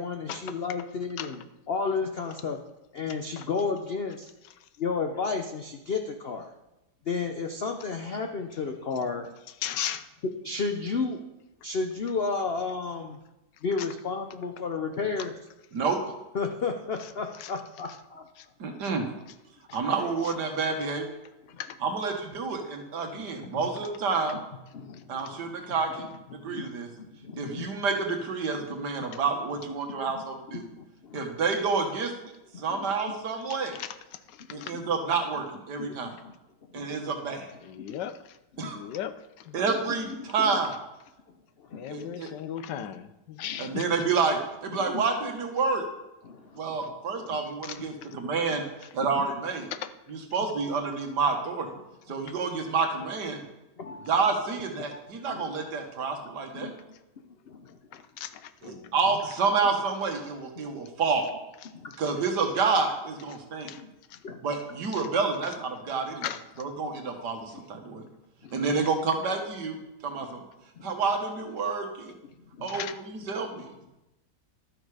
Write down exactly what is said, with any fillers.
one and she liked it and all this kind of stuff, and she go against your advice and she get the car, then if something happened to the car, should you should you uh, um be responsible for the repairs? Nope. Mm-mm. I'm not rewarding that bad behavior. I'm gonna let you do it. And again, most of the time, I'm sure Nakai can agree to this. If you make a decree as a command about what you want your household to do, if they go against it somehow, some way, it ends up not working every time. It ends up bad. Yep. Yep. Every time. Every single time. And then they be like, they be like, why didn't it work? Well, first off, you went against the command that I already made. You're supposed to be underneath my authority. So if you go against my command, God seeing that, he's not going to let that prosper like that. All, somehow, some way, it will, it will fall. Because this of God is going to stand. But you rebelling, that's not of God anyway. So it's going to end up falling some type of way. And then they're going to come back to you, talking about something. Why didn't it work? Oh, please help me.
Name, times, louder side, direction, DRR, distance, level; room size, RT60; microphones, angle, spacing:
voice 1, 0.0-1.4 1.7-2.6 2.9-4.3 4.8-6.5 7.1-9.3 10.4-11.2 11.6-13.2 13.6-15.4 16.3-18.2 18.7-18.8 19.9-20.1 23.1-23.3 24.7-25.4 26.4-27.7 30.1-30.2 30.5-31.3 32.5-32.9 34.5-34.9 35.8-36.3 36.7-37.1 37.9-38.0 38.5-38.9 39.7-40.0 40.4-40.6 41.6-42.0 43.5-43.7 44.9-45.0 46.2-46.9 47.3-47.4 48.3-48.4 49.1-49.2 53.8-54.1 54.9-55.0 55.3-55.5 56.5-56.7 57.5-58.0 61.7-61.9 63.8-63.9 64.2-64.4 68.4-68.6 70.1-70.3 70.8-70.9 72.5-72.7, left 4 dB, 60° left, 5 dB, 0.6 m, -33 dB
voice 2, 9.6-10.1 17.4-17.5 18.4-18.5 21.6-21.7 29.1-29.2 33.8-33.9 34.6-34.7 37.6-38.2 38.7-39.1 39.4-39.6 41.7-43.8 47.2-47.3 47.6-47.8 49.8-49.9 58.2-58.9 63.7-63.8 64.1-64.2 64.9-65.0 66.2-66.4 72.7-72.9, left 10 dB, 80° left, 11 dB, 1.3 m, -36 dB
voice 3, 18.6-19.1 19.7-21.1 21.8-24.4 25.1-26.9 27.4-30.7 31.1-32.1 32.6-33.8 34.5-36.1 36.7-37.5 38.6-38.8 39.5-40.8 41.9-42.3 43.6-45.8 46.6-48.7 48.9-49.7 50.1-51.7 52.1-53.4 54.1-56.7 58.6-61.3 62.0-63.7 64.4-66.2 66.6-68.1 68.5-69.8 70.0-70.4 70.8-72.1 72.6-73.9, right 4 dB, 70° right, 4 dB, 1.9 m, -29 dB
12.0 x 6.4 x 4.8 m, 0.94 s
omnidirectional pair, 1.9 m